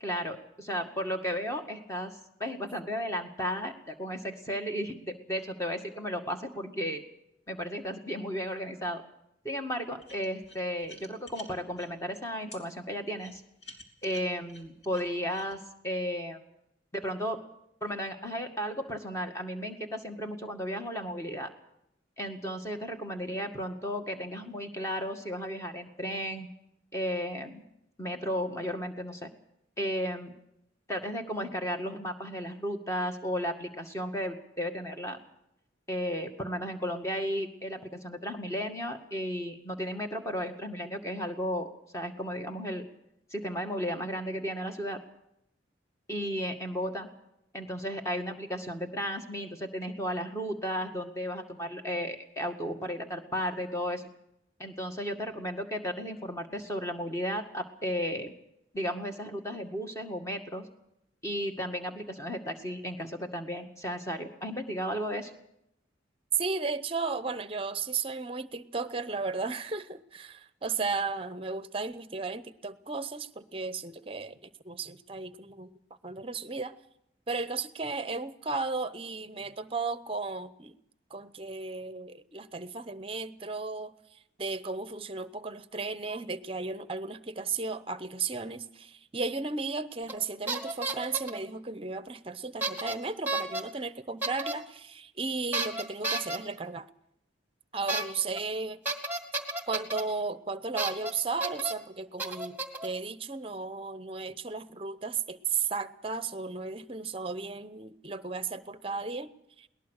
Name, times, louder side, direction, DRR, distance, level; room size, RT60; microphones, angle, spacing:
voice 1, 0.0-7.0 7.5-9.0 9.4-13.4 14.0-16.4 16.9-17.4 17.8-21.5 22.2-26.5 26.9-27.6 28.0-29.3 29.8-30.3 30.9-35.2 35.9-42.9 43.3-45.0 46.1-47.1 47.5-54.0 54.6-58.3 58.7-60.7 61.2-65.3, equal, 15° left, 4 dB, 2.0 m, -34 dB
sound 1, 10.0-11.9 12.5-12.6 13.2-15.6, left 1 dB, 60° left, 3.6 m, -50 dB
voice 2, 66.4-75.7 76.0-76.7 77.3-80.7 81.1-83.9 84.4-96.9 97.7-98.8 99.7-102.6 102.8-109.3 109.6-109.7, right 4 dB, 30° right, 14 dB, 0.8 m, -35 dB
sound 2, 90.1-90.2 90.5-91.4 92.6-92.9 93.3-93.6 94.2-94.5 95.5-96.4 97.9-98.0 98.3-98.4 98.9-100.0 100.8-101.1 101.4-101.7 102.2-102.9, right 2 dB, 10° right, 1.9 m, -31 dB
21.5 x 19.0 x 6.6 m, 0.80 s
head